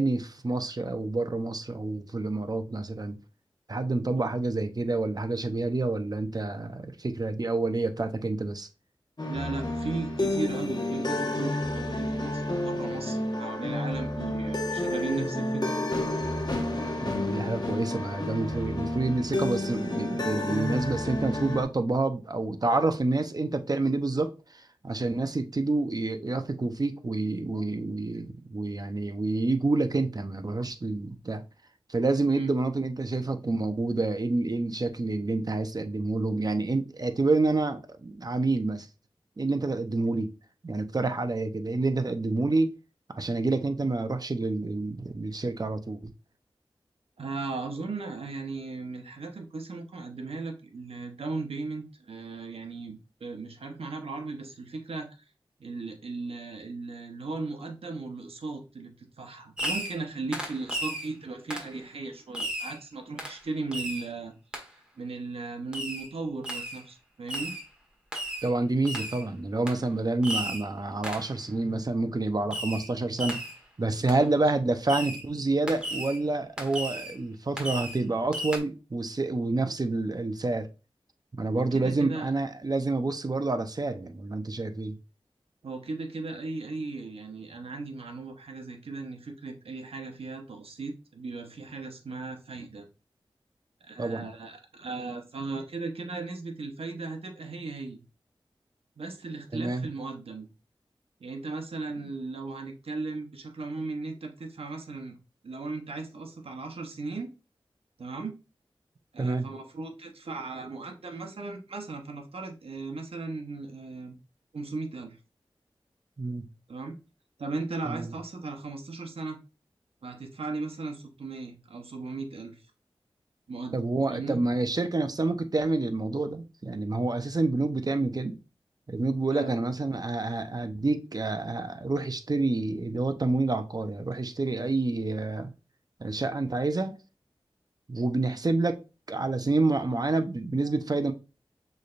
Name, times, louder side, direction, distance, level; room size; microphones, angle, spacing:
voice 1, 0.0-3.2 3.7-8.7 17.0-31.4 31.9-38.9 39.4-40.3 40.6-42.7 43.1-46.1 68.4-73.4 73.8-80.7 81.3-85.0 94.0-94.2 99.5-99.9 109.2-109.5 116.2-116.4 117.9-118.1 123.7-128.4 128.9-135.5 136.0-137.0 137.9-138.8 139.1-141.1, right 2 dB, 40° right, 0.8 m, -28 dB
sound 1, 9.2-21.6, left 1 dB, 45° left, 1.3 m, -30 dB
voice 2, 9.3-15.8 32.2-32.5 47.2-55.2 55.6-64.6 65.0-67.5 74.0-74.3 81.5-82.3 85.6-92.9 93.8-98.0 99.0-100.5 101.2-105.2 105.4-107.3 108.0-108.4 109.1-114.2 114.5-115.2 116.7-117.0 117.4-119.4 120.0-122.6 123.5-123.8 124.1-124.4 129.3-129.5, right 3 dB, 80° right, 1.0 m, -37 dB
Fireworks, 59.6-60.1 60.3-61.1 61.5-61.7 62.3-62.8 63.2-63.4 63.7-64.1 64.5-64.7 65.7-66.1 66.4-66.8 67.3-67.6 68.1-68.5 68.9-69.2 69.7-69.8 70.2-70.7 71.0-71.3 72.5-72.9 73.2-73.6 74.1-74.2 74.9-75.2 75.7-76.2 76.6-77.2 77.6-78.0 78.3-78.6, equal, 10° right, 1.6 m, -34 dB
6.4 x 3.3 x 2.5 m
cardioid pair, 40°, 10 cm